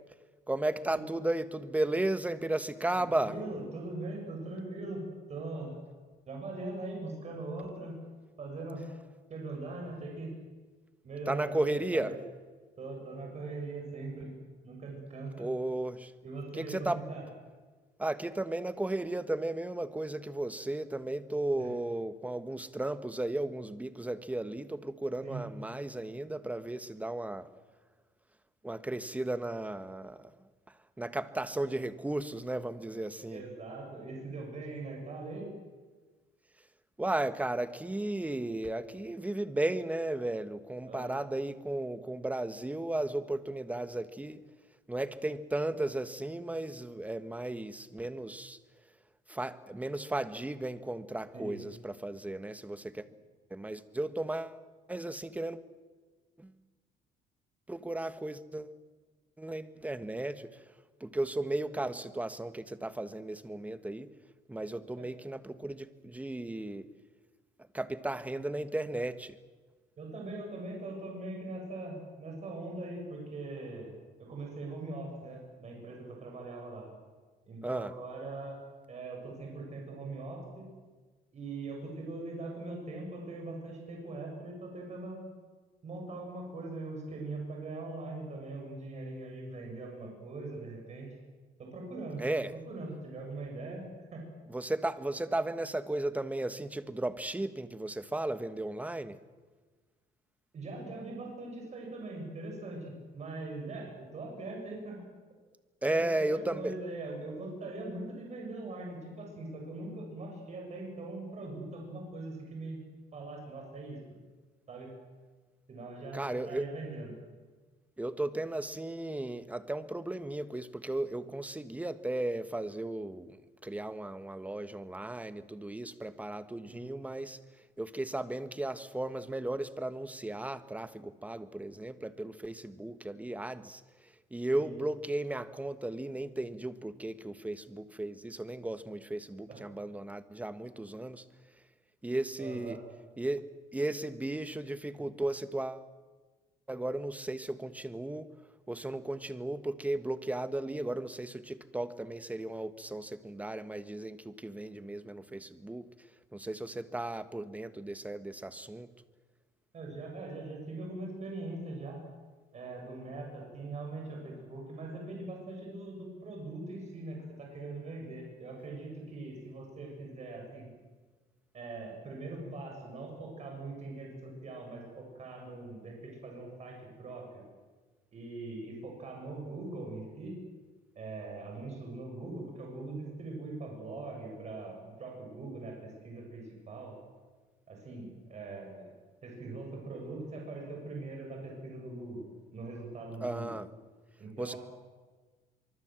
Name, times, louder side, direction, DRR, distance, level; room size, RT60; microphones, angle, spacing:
voice 1, 0.5-3.3 11.3-12.1 15.4-16.1 16.5-17.0 18.0-27.5 28.6-30.5 31.0-33.4 37.0-44.5 44.9-48.6 49.3-53.1 53.5-54.6 54.9-55.6 56.4-56.5 57.7-58.7 59.4-60.6 61.0-64.1 64.5-66.9 67.7-69.4 77.6-77.9 92.2-92.5 94.5-99.2 105.8-106.7 116.1-116.7 118.0-127.4 127.8-141.2 142.0-142.8 143.2-145.9 146.7-148.3 148.7-155.9 156.3-158.9 193.2-193.7 194.4-194.5, right 1 dB, 10° right, 12 dB, 1.4 m, -35 dB
voice 2, 2.9-5.8 6.3-8.0 8.4-8.8 9.3-10.3 11.0-12.1 12.8-14.3 14.6-15.5 16.2-17.2 21.6-21.7 25.2-25.4 33.3-35.5 40.8-41.1 51.3-51.6 65.0-65.1 70.0-73.9 74.2-76.9 77.5-78.6 78.9-80.7 81.3-85.2 85.8-91.1 91.6-92.2 92.5-94.2 100.5-105.1 105.9-112.8 113.1-114.0 114.7-114.9 115.7-117.1 126.7-126.8 134.6-134.7 139.5-139.6 142.4-142.8 159.7-162.0 162.5-170.7 171.5-177.4 178.1-180.4 181.0-187.0 187.7-188.9 189.2-192.2 192.5-193.5 194.2-194.6, right 2 dB, 40° right, 1 dB, 7.7 m, -41 dB
24.5 x 24.0 x 7.8 m, 1.3 s
cardioid pair, 110°, 17 cm